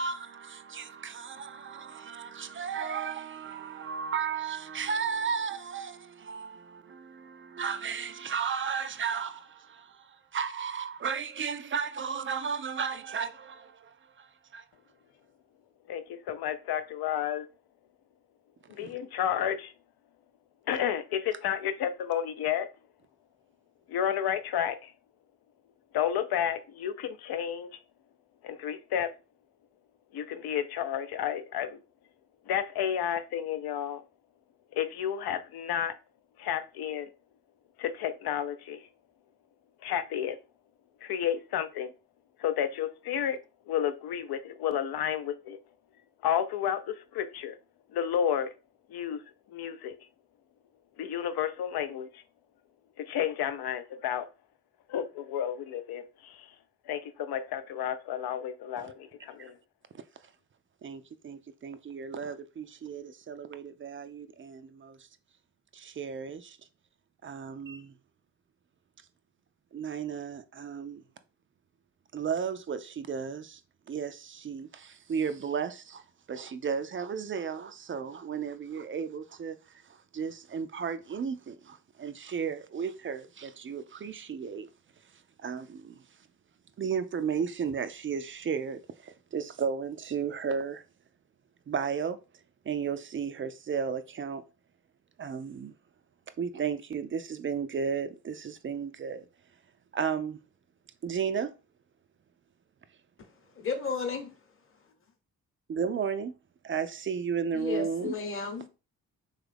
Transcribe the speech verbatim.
You come and change. Hey, I'm in charge now. Breaking cycles, I'm on the right track. Thank you so much, Doctor Roz. Be in charge. If it's not your testimony yet, you're on the right track. Don't look back. You can change in three steps. You can be in charge. I, I, that's A I singing, y'all. If you have not tapped in to technology, tap in. Create something so that your spirit will agree with it, will align with it. All throughout the scripture, the Lord used music, the universal language, to change our minds about the world we live in. Thank you so much, Doctor Roz, for always allowing me to come in. Thank you, thank you, thank you. You're loved, appreciated, celebrated, valued, and most cherished. Um, Nina um, loves what she does. Yes, she. We are blessed, but she does have a zeal. So whenever you're able to just impart anything and share with her that you appreciate um, the information that she has shared, just go into her bio and you'll see her Zelle account. Um, we thank you. This has been good. This has been good. Um, Gina, Good morning. good morning. I see you in the Yes, room. ma'am.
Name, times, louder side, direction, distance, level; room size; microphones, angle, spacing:
voice 1, 0.0-14.6 18.8-19.0 58.8-58.9 59.4-59.5 60.8-65.1 65.7-66.6 67.2-67.9 69.7-71.0 72.1-73.6 73.9-76.0 76.3-79.6 79.8-84.7 85.4-86.0 86.8-90.8 91.7-92.2 92.7-94.4 95.2-95.7 96.4-99.3 99.9-100.4 101.0-101.5 105.7-106.3 106.6-108.2, right 6 dB, 30° right, 0.4 m, -34 dB
voice 2, 15.9-17.5 18.8-19.7 20.7-22.7 23.9-24.9 25.9-27.7 28.4-29.1 30.1-31.8 32.5-34.0 34.8-35.9 36.4-37.1 37.8-38.8 39.8-40.4 41.0-41.9 42.4-43.4 43.7-45.6 46.2-47.6 47.9-48.5 48.9-49.2 49.5-49.9 51.0-52.1 53.0-54.3 54.9-56.4 56.9-59.6, left 9 dB, 65° left, 0.6 m, -31 dB
voice 3, 103.6-104.3 107.5-108.7, left 5 dB, 30° left, 0.9 m, -33 dB
3.3 x 2.4 x 3.3 m
supercardioid pair, 45°, 40 cm